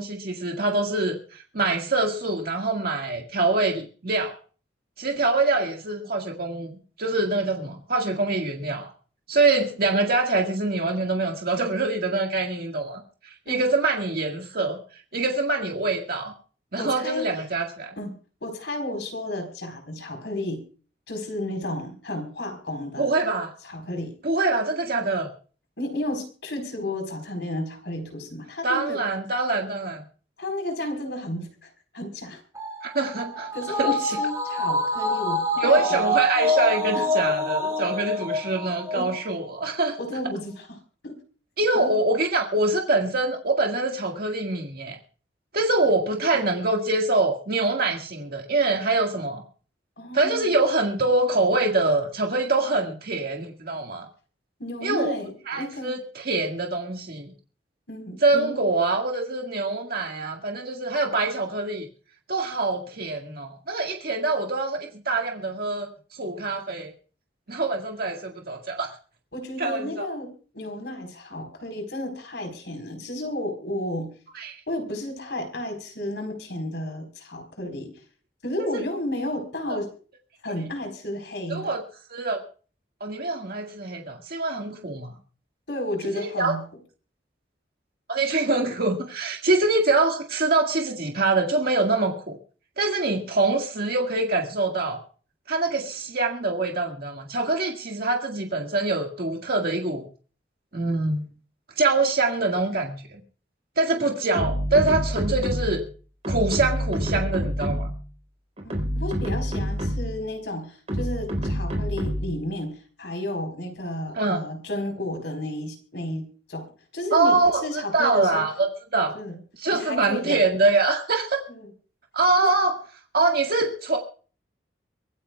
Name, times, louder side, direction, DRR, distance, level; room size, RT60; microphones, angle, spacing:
voice 1, 0.0-4.3 5.0-8.9 9.3-14.8 15.1-16.3 16.7-18.0 23.0-23.5 24.2-25.3 28.6-30.0 32.8-33.5 33.8-34.2 35.6-40.0 41.6-45.0 45.5-49.4 50.1-54.1 54.8-55.2 55.5-57.3 58.2-61.9 62.3-65.9 66.2-66.9 67.5-68.9 69.6-70.1 74.3-74.6 78.7-78.8 81.5-81.8 82.1-82.4 83.0-85.2 86.1-86.6 88.1-92.4 92.8-95.0 95.5-100.1 100.7-101.3 101.8-103.2 103.8-105.8 106.3-107.9 114.2-114.4 117.1-119.1 119.6-121.4 122.1-122.8 123.1-124.0, right 3 dB, 60° right, 1 dB, 1.8 m, -24 dB
voice 2, 16.8-17.3 18.0-18.1 18.4-20.6 21.1-23.2 23.6-24.1 25.8-29.0 30.4-31.7 31.9-32.4 33.5-36.2 36.9-37.1 38.9-39.1 40.0-40.5 41.0-41.2 41.7-41.9 50.0-50.5 54.6-55.9 57.9-58.6 69.3-74.1 74.7-77.9 78.4-79.9 80.4-81.7 85.7-86.6 108.6-116.6 116.9-117.4 117.6-118.4 119.1-119.4 119.7-120.4 121.5-121.7 122.4-122.5, left 1 dB, 70° left, 5 dB, 4.3 m, -32 dB
sound 1, 32.5-39.2 39.6-39.7, left 1 dB, 20° right, 7.4 m, -26 dB
Daddy D Destorted Drum Loop, 104.3-105.9 106.2-108.0 108.6-110.2 110.9-112.4, equal, 40° right, 4.2 m, -27 dB
24.0 x 15.0 x 2.3 m, 0.39 s
head